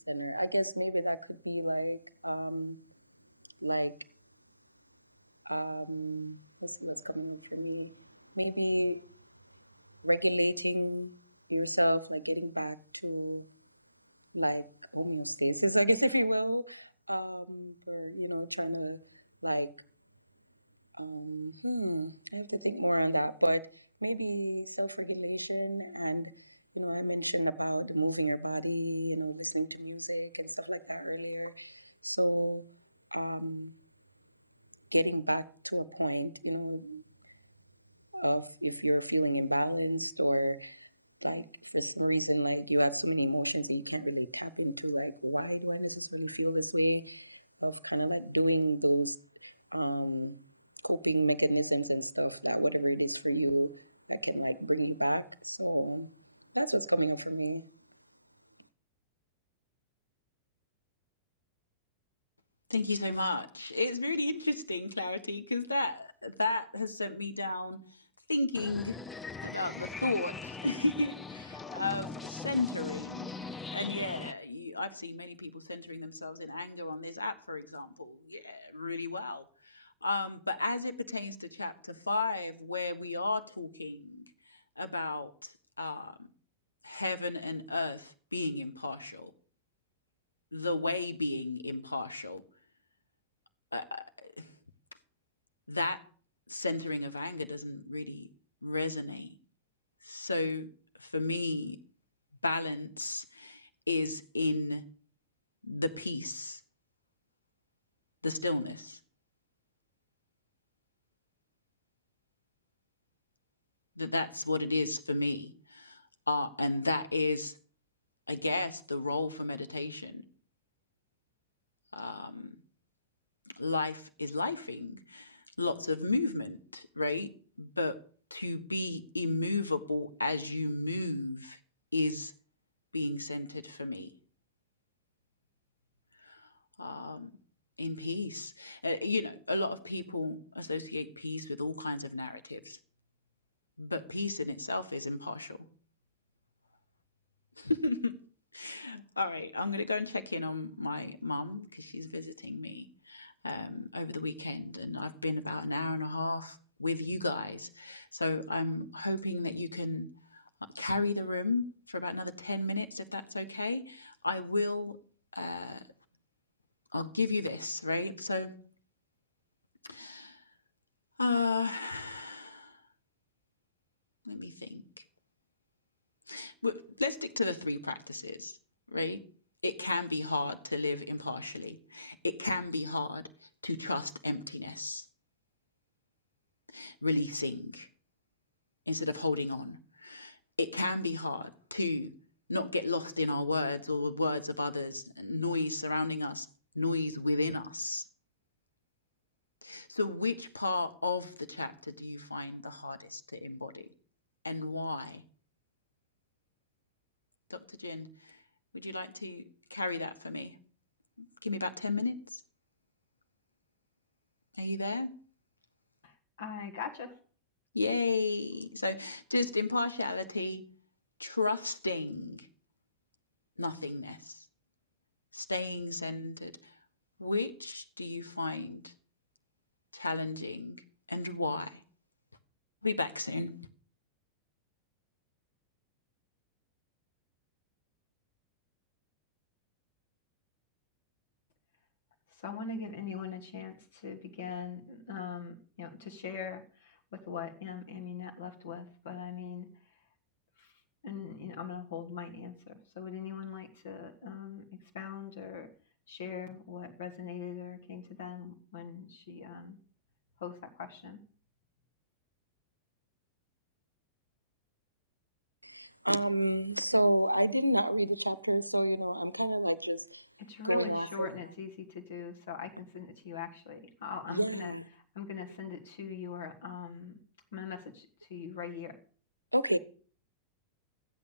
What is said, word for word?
center. I guess maybe that could be like, um, like, um, let's see what's coming up for me. Maybe regulating yourself, like getting back to like homeostasis, I guess, if you will, um, or, you know, trying to like, um, hmm, I have to think more on that, but maybe self-regulation. And, you know, I mentioned about moving your body, you know, listening to music and stuff like that earlier. So um, getting back to a point, you know, of if you're feeling imbalanced or like for some reason, like you have so many emotions that you can't really tap into, like, why do I necessarily feel this way? Of kind of like doing those um, coping mechanisms and stuff, that whatever it is for you, that can like bring you back. So that's what's coming up for me. Thank you so much. It's really interesting, Clarity, because that that has sent me down thinking uh, the thought um, centering. And yeah, you, I've seen many people centering themselves in anger on this app, for example. Yeah, really well. Um, but as it pertains to chapter five, where we are talking about um, heaven and earth being impartial, the way being impartial, uh, that centering of anger doesn't really resonate. So for me, balance is in the peace, the stillness, that that's what it is for me. Uh, and that is, I guess, the role for meditation. Um, life is lifing, lots of movement, right? But to be immovable as you move is being centered for me. Um, in peace. Uh, you know, a lot of people associate peace with all kinds of narratives, but peace in itself is impartial. All right, I'm going to go and check in on my mum because she's visiting me um, over the weekend, and I've been about an hour and a half with you guys. So I'm hoping that you can carry the room for about another ten minutes, if that's okay. I will, uh, I'll give you this, right? So, uh, let me think. Well, let's stick to the three practices, right? It can be hard to live impartially. It can be hard to trust emptiness. Releasing instead of holding on. It can be hard to not get lost in our words or the words of others, noise surrounding us, noise within us. So which part of the chapter do you find the hardest to embody, and why? Doctor Jin, would you like to carry that for me? Give me about ten minutes. Are you there? I gotcha. Yay. So just impartiality, trusting nothingness, staying centered. Which do you find challenging and why? I'll be back soon. So I want to give anyone a chance to begin, um, you know, to share with what um, Amunet left with. But I mean, and you know, I'm going to hold my answer. So would anyone like to um, expound or share what resonated or came to them when she um, posed that question? Um, so I did not read the chapter, so you know, I'm kind of like just. It's really short and it's easy to do, so I can send it to you. Actually, I'll, I'm yeah. gonna I'm gonna send it to your um. I'm gonna message to you right here. Okay.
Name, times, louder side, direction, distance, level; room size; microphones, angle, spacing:
voice 1, 0.0-2.0 2.2-2.8 3.6-3.9 5.5-7.9 8.3-9.0 10.0-11.1 11.5-12.8 13.0-13.5 14.3-14.6 14.9-19.0 19.4-19.7 21.0-23.6 24.0-26.3 26.7-32.6 33.1-33.7 34.9-37.0 38.1-40.9 41.2-49.2 49.4-50.4 50.8-53.7 54.1-56.1 56.5-57.6 265.6-270.2 270.6-271.3 274.3-274.9 279.5-279.8, right 1 dB, 90° right, 0.6 m, -30 dB
voice 2, 62.7-67.8 68.3-69.0 69.4-73.3 73.7-86.2 86.8-89.3 90.5-92.4 93.7-94.5 95.7-96.0 96.5-98.3 98.6-99.3 100.0-100.7 101.0-101.8 102.4-104.8 105.6-106.6 108.2-109.0 114.0-117.5 118.3-120.2 121.9-122.6 123.6-127.3 127.6-128.0 128.3-131.6 131.9-132.3 132.9-134.1 136.2-136.5 136.8-137.3 137.8-142.8 143.8-145.7 147.6-148.1 148.5-160.4 160.7-165.0 165.3-165.8 166.9-168.5 169.8-170.4 171.2-172.8 174.2-174.8 176.3-178.6 178.9-179.2 179.6-183.2 183.6-185.0 186.7-187.9 188.9-192.1 192.5-196.5 196.7-198.0 199.6-203.8 204.4-205.2 207.5-208.4 208.7-209.4 209.7-210.5 211.2-212.4 214.6-215.1 217.7-220.6 221.2-222.5 223.6-224.4 225.3-226.7 227.2-228.9 229.9-230.8 231.1-231.8 232.8-233.5, left 2 dB, 80° left, 0.9 m, -33 dB
sound 1, 68.5-74.3, left 4 dB, 15° left, 0.6 m, -41 dB
voice 3, 216.4-217.1 242.4-249.7 250.6-250.7 251.0-254.6 254.9-255.7 256.1-259.8 260.4-261.2 270.5-274.7 275.2-277.2 277.5-278.1 278.3-279.0, left 6 dB, 65° left, 1.8 m, -41 dB
13.5 x 8.4 x 6.9 m
figure-of-eight pair, 90°, 0 cm